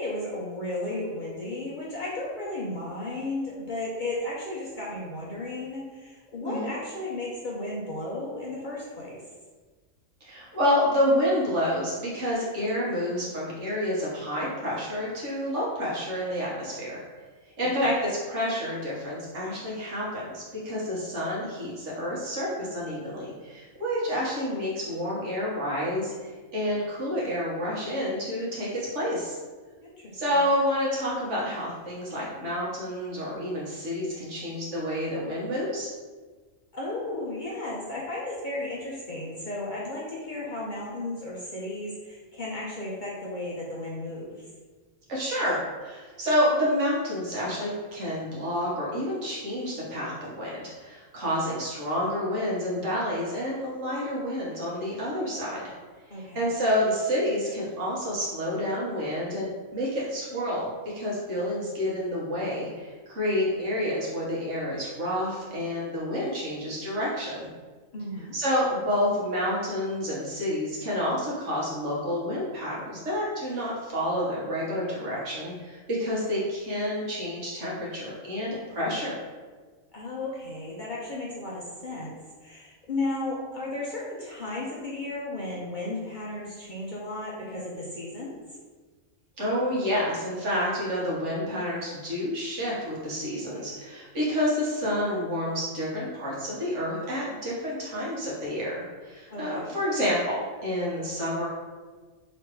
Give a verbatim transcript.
It was really windy, which I don't really mind, but it actually just got me wondering, what Mhm. actually makes the wind blow in the first place? Well, the wind blows because air moves from areas of high pressure to low pressure in the atmosphere. In fact, Okay. this pressure difference actually happens because the sun heats the Earth's surface unevenly, which actually makes warm air rise and cooler air rush in to take its place. Interesting. So, want to talk about how things like mountains or even cities can change the way the wind moves? Oh, yes, I find this very interesting. So I'd like to hear how mountains or cities can actually affect the way that the wind moves. Uh, Sure. So the mountains actually can block or even change the path of wind, causing stronger winds in valleys and lighter winds on the other side. And Okay. so the cities can also slow down wind and make it swirl because buildings get in the way, creating areas where the air is rough and the wind changes direction. Hmm. So both mountains and cities can also cause local wind patterns that do not follow their regular direction because they can change temperature and pressure. Oh, okay. That actually makes a lot of sense. Now, are there certain times of the year when wind patterns change a lot because of the seasons? Oh, yes. In fact, you know, the wind patterns do shift with the seasons because the sun warms different parts of the earth at different times of the year. Uh, Okay. For example, in summer,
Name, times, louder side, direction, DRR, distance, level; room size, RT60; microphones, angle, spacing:
voice 1, 0.0-9.2 29.8-30.1 36.7-44.4 56.1-56.5 67.9-68.4 79.9-82.1 82.4-88.4 99.3-99.8, left 2 dB, 45° left, -5 dB, 0.7 m, -34 dB
voice 2, 10.2-17.0 17.6-29.4 30.1-35.9 45.1-55.7 56.2-60.7 60.9-67.5 68.3-79.2 89.4-101.5, equal, 60° right, -6 dB, 1.5 m, -29 dB
3.2 x 3.1 x 4.6 m, 1.4 s
omnidirectional pair, 1.4 m